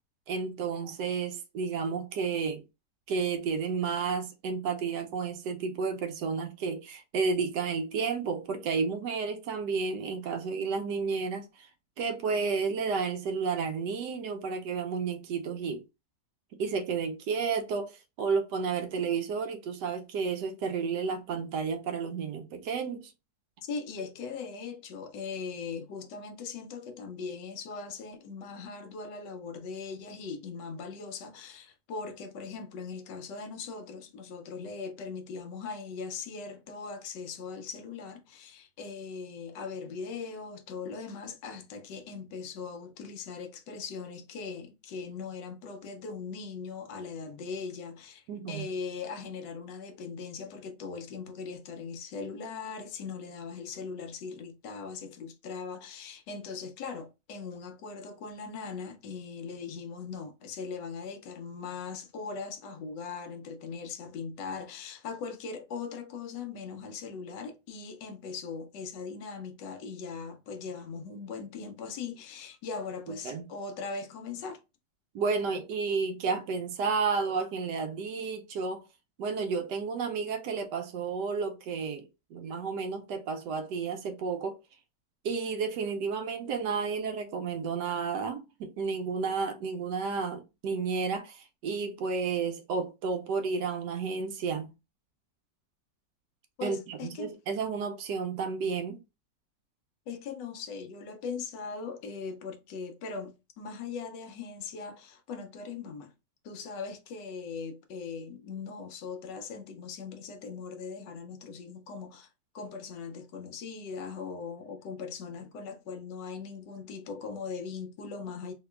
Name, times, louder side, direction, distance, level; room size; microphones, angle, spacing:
voice 1, 0.3-2.6 3.1-11.7 12.0-15.8 16.6-17.9 18.2-23.1 48.3-48.7 73.1-73.5 75.1-78.8 79.2-84.6 85.2-94.7 96.6-99.0, right 5 dB, 75° right, 1.2 m, -31 dB
voice 2, 23.6-74.6 96.6-97.3 100.1-106.1 106.4-112.3 112.5-118.5, left 5 dB, 75° left, 1.3 m, -40 dB
3.6 x 2.8 x 2.3 m
omnidirectional pair, 1.9 m